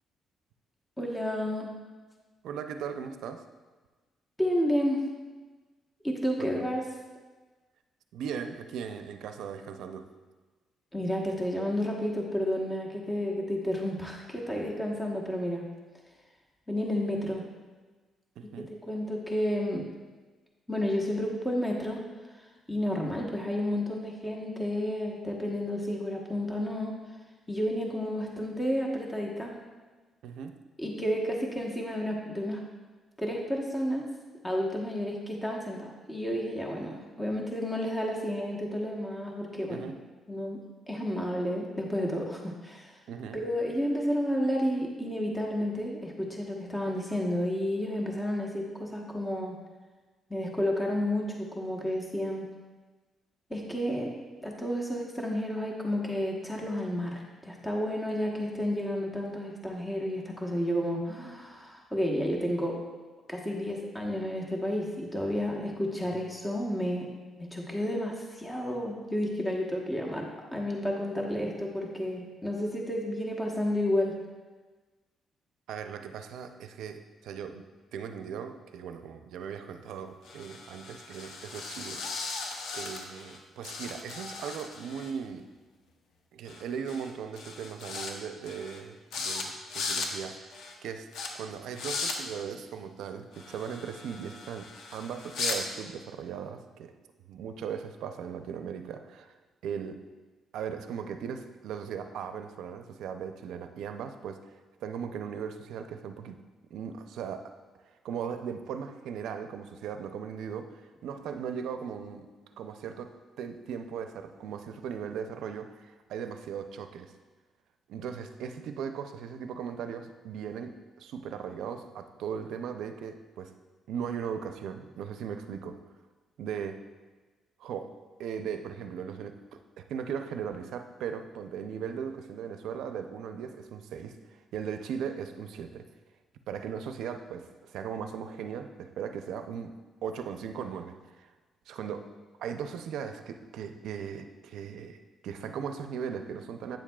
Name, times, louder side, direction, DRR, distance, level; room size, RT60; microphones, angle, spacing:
voice 1, 1.0-1.7 4.4-5.0 6.0-6.8 10.9-15.6 16.7-17.4 18.6-19.9 20.7-22.0 22.7-27.0 27.5-29.5 30.8-32.6 33.2-34.1 34.4-39.9 40.3-40.6 40.9-43.0 43.3-49.6 50.3-52.5 53.5-54.1 54.4-62.9 63.3-67.1 67.4-74.2, equal, 15° left, -1 dB, 1.1 m, -31 dB
voice 2, 2.4-3.4 6.4-6.7 8.1-10.1 18.4-18.7 30.2-30.6 39.7-40.0 43.1-43.4 75.7-77.6 77.9-82.4 82.7-85.5 86.3-96.9 97.3-99.3 99.6-100.0 100.5-106.4 106.7-107.5 107.8-112.3 112.6-117.1 117.9-123.5 123.9-125.8 126.4-126.8 127.6-127.9 128.2-135.9 136.5-139.7 140.0-141.3 141.7-142.1 142.4-145.0 145.2-146.8, right 7 dB, 80° right, 8 dB, 0.5 m, -38 dB
sound 1, 80.2-83.4 83.6-85.1 86.5-86.6 86.9-87.1 87.4-88.1 88.4-88.8 89.1-89.4 89.7-90.1 90.5-90.7 91.1-91.3 91.7-92.2 93.3-95.6, left 4 dB, 80° left, 0.8 m, -37 dB
9.1 x 7.2 x 2.3 m, 1.3 s
cardioid pair, 90°, 0 cm